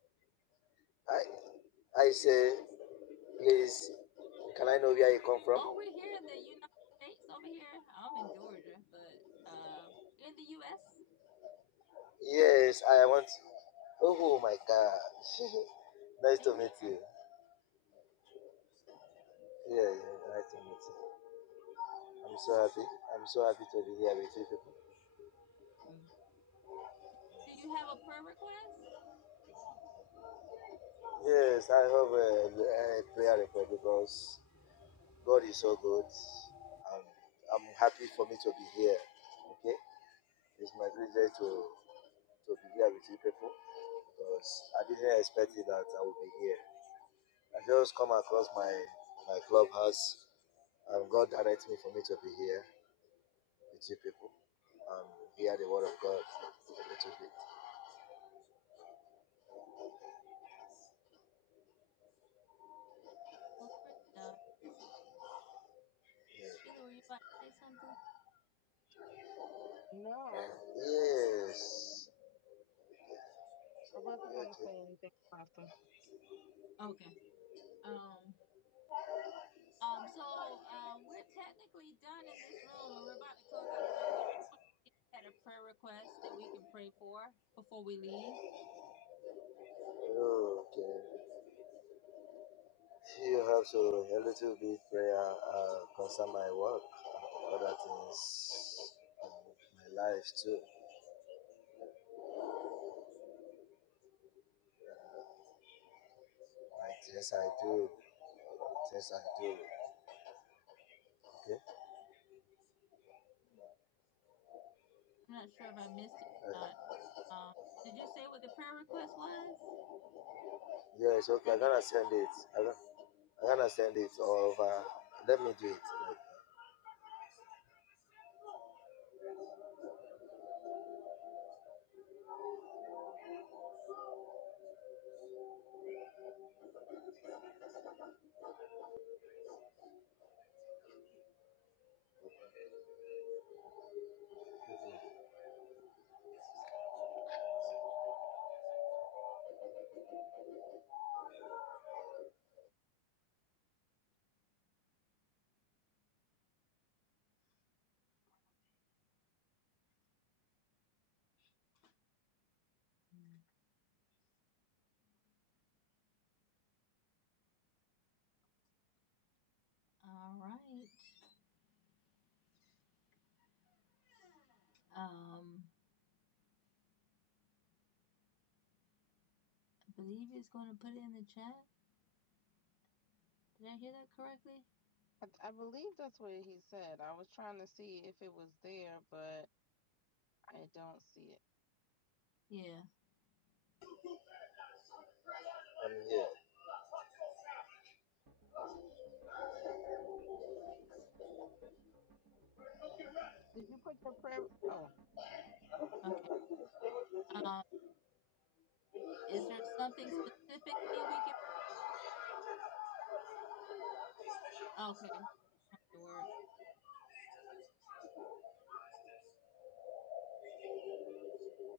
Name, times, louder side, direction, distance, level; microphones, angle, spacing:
voice 1, 1.1-1.6 1.9-5.7 6.1-6.5 7.4-7.6 8.1-8.7 9.1-10.1 11.3-11.6 11.9-17.5 18.3-18.6 18.9-25.3 25.6-25.9 26.6-27.7 28.7-34.4 34.8-34.9 35.2-40.2 40.6-42.1 42.5-47.1 47.5-50.3 50.8-52.8 53.6-54.3 54.7-58.4 58.7-59.0 59.5-60.8 62.6-65.8 66.3-66.8 67.2-67.4 67.7-68.2 69.0-72.6 73.0-74.7 75.6-75.8 76.1-76.7 77.4-78.0 78.8-79.5 80.0-80.1 80.4-80.6 80.9-81.2 82.2-84.7 86.0-86.8 88.1-103.7 104.8-110.4 110.9-111.0 111.2-112.4 113.1-113.2 113.6-113.7 114.5-114.7 115.6-118.4 118.9-123.1 123.4-127.6 128.2-140.0 140.6-141.3 142.2-152.3 152.6-152.7 193.8-197.8 198.5-201.8 202.6-203.4 204.4-204.8 205.2-207.5 208.9-210.3 210.7-214.8 215.1-215.2 216.1-219.2 219.5-221.7, left 15 dB, 85° left, 2.1 m, -38 dB
voice 2, 5.6-6.6 7.0-9.2 9.5-9.9 10.2-10.8 16.4-16.9 25.9-26.1 27.5-28.7 63.6-63.7 64.2-64.4 66.5-68.0 76.8-77.2 77.8-78.3 79.8-84.2 85.1-87.3 87.7-88.4 115.3-116.2 116.5-116.8 117.3-117.5 117.8-119.6 121.5-121.6 161.4-161.5 161.8-161.9 163.1-163.4 170.0-171.4 172.6-172.8 174.1-174.6 174.9-175.7 180.0-181.7 183.6-184.6 192.5-192.9 206.0-206.1 207.3-207.6 209.3-210.2 210.5-211.2 214.8-215.3 215.9-216.3, left 7 dB, 65° left, 3.3 m, -50 dB
sound 1, 23.9-36.8, equal, 5° left, 7.5 m, -66 dB
voice 3, 69.9-70.5 73.9-75.0 75.3-75.7 185.2-189.5 190.5-191.4 203.5-204.9, left 6 dB, 50° left, 1.2 m, -51 dB
sound 2, 198.3-205.9, right 3 dB, 25° right, 3.9 m, -67 dB
omnidirectional pair, 3.6 m